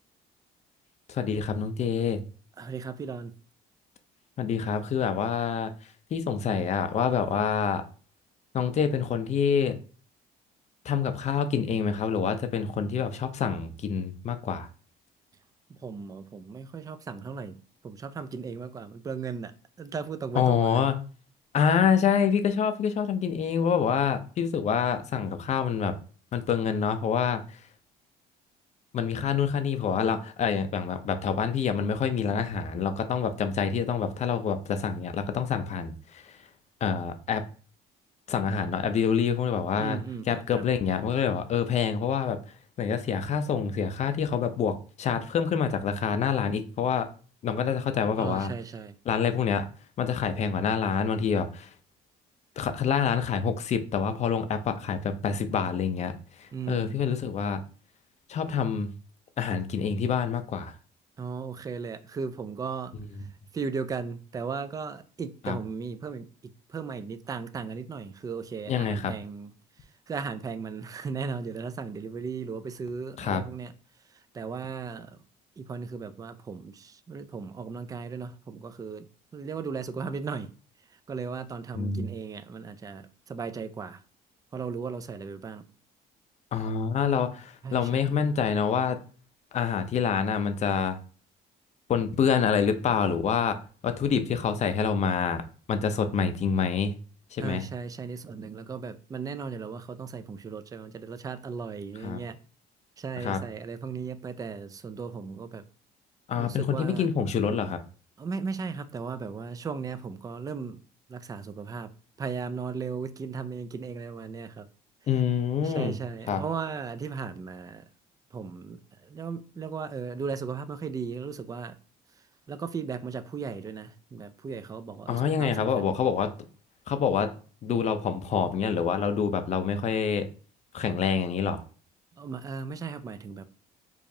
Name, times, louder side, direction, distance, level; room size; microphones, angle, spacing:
voice 1, 1.1-2.2 4.4-5.7 6.1-7.8 8.5-9.8 10.8-14.7 20.3-20.9 21.5-26.0 26.3-27.6 28.9-36.3 36.8-37.4 38.3-40.0 40.3-42.4 42.8-47.1 47.4-48.5 49.1-49.7 50.0-51.7 52.6-57.6 58.3-58.9 59.4-60.7 65.4-65.6 68.7-69.1 73.2-73.4 81.7-82.1 86.5-89.0 89.5-91.0 91.9-93.6 93.8-95.4 95.7-96.9 97.3-97.6 102.0-102.2 103.2-103.4 106.3-107.8 115.1-115.9 116.3-116.4 125.1-126.3 126.9-127.3 127.6-130.3 130.7-131.6, left 7 dB, 40° left, 0.5 m, -27 dB
voice 2, 2.6-3.3 15.7-20.8 39.8-40.7 48.2-48.9 56.5-57.0 61.2-63.0 63.5-69.5 70.1-73.7 74.1-75.2 75.6-80.5 81.1-84.0 84.5-85.6 87.6-88.2 97.4-102.3 103.0-105.6 106.4-107.1 108.2-110.8 111.1-111.9 112.2-114.7 115.6-117.9 118.3-121.8 122.5-125.9 132.2-133.4, right 5 dB, 20° right, 0.3 m, -36 dB
4.7 x 2.5 x 2.6 m
cardioid pair, 110°, 17 cm